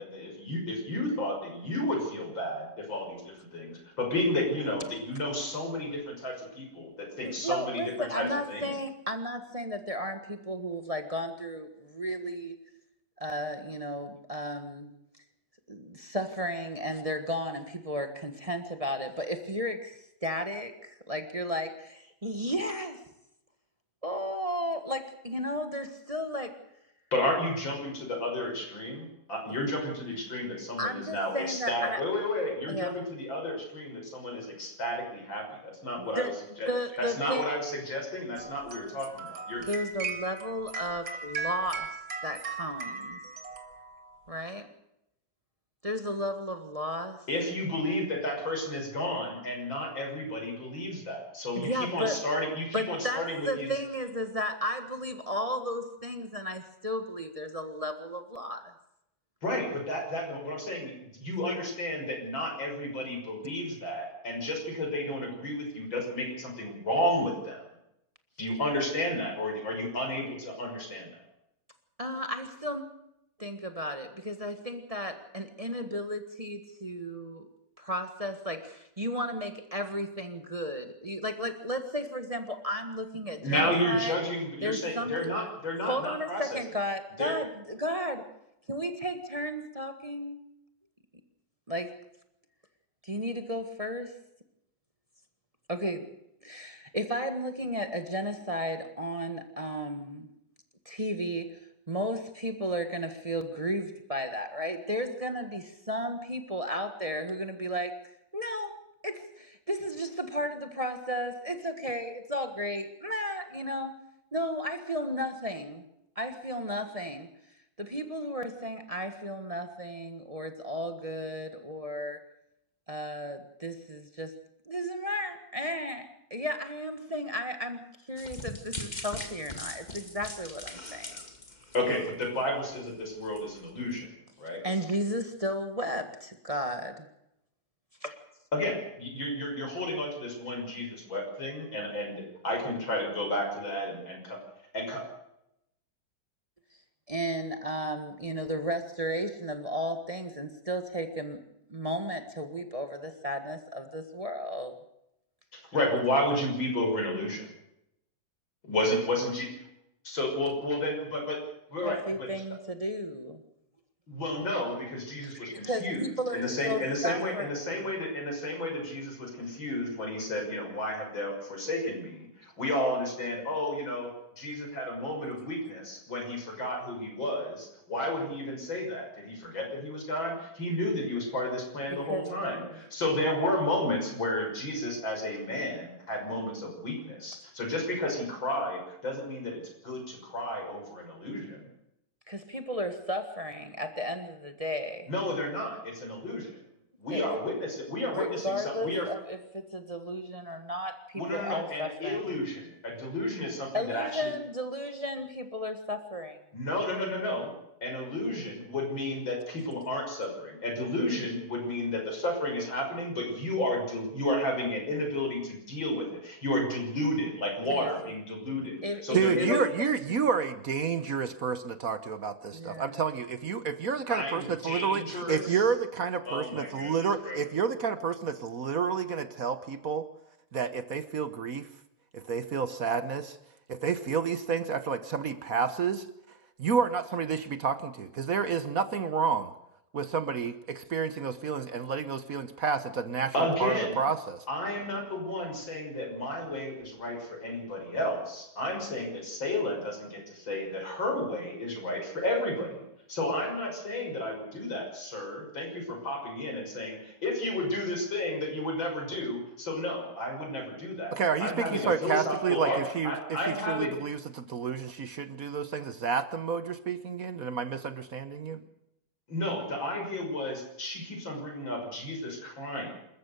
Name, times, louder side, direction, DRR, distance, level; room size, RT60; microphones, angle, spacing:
voice 1, 0.0-8.7 27.1-36.3 36.6-36.7 37.0-39.6 47.3-53.7 59.4-67.6 68.4-71.1 83.4-86.4 87.2-87.3 131.7-134.1 134.4-134.6 138.5-144.4 144.7-145.0 155.5-157.5 158.6-159.5 160.0-161.4 161.7-162.3 164.1-166.1 166.3-174.1 174.4-191.7 195.1-196.6 197.0-199.1 201.2-204.3 206.5-207.6 207.8-218.8 219.0-219.5 224.1-225.6 226.3-227.4 243.3-244.0 244.5-262.8 263.0-264.0 269.3-272.9, left 1 dB, 90° left, 3 dB, 6.8 m, -32 dB
voice 2, 7.2-12.5 13.2-14.9 15.7-23.0 24.0-26.6 29.5-29.6 30.8-32.0 32.7-33.0 36.0-36.3 36.7-37.4 39.7-41.9 42.2-43.2 44.3-44.7 45.8-47.2 51.5-52.2 52.7-58.7 61.5-61.6 72.0-72.8 73.4-77.5 77.8-84.2 84.6-85.3 85.9-88.2 88.7-90.4 91.7-91.9 93.0-94.2 95.7-96.1 96.4-100.3 100.8-101.6 101.9-108.0 108.3-108.7 109.0-113.9 114.3-115.8 116.1-117.3 117.8-122.2 122.9-124.3 124.6-131.2 134.6-137.1 138.0-138.1 147.1-151.4 151.7-154.8 161.8-163.4 165.3-167.9 181.9-182.3 182.6-182.8 192.3-195.1 197.1-197.2 198.1-202.3 203.7-206.4 217.7-218.0 218.8-219.9 222.5-223.0, equal, 20° right, 7 dB, 1.5 m, -34 dB
sound 1, 38.3-44.2, right 4 dB, 90° right, 2.7 m, -38 dB
sound 2, 128.2-132.4 132.8-132.9 133.4-133.5, left 2 dB, 20° left, 2.4 m, -41 dB
voice 3, 219.1-230.1 230.5-231.7 232.1-233.4 233.7-236.1 236.6-239.5 239.9-244.4 261.1-268.6, right 6 dB, 55° right, 12 dB, 1.4 m, -30 dB
27.5 x 14.0 x 6.8 m, 0.81 s
omnidirectional pair, 2.0 m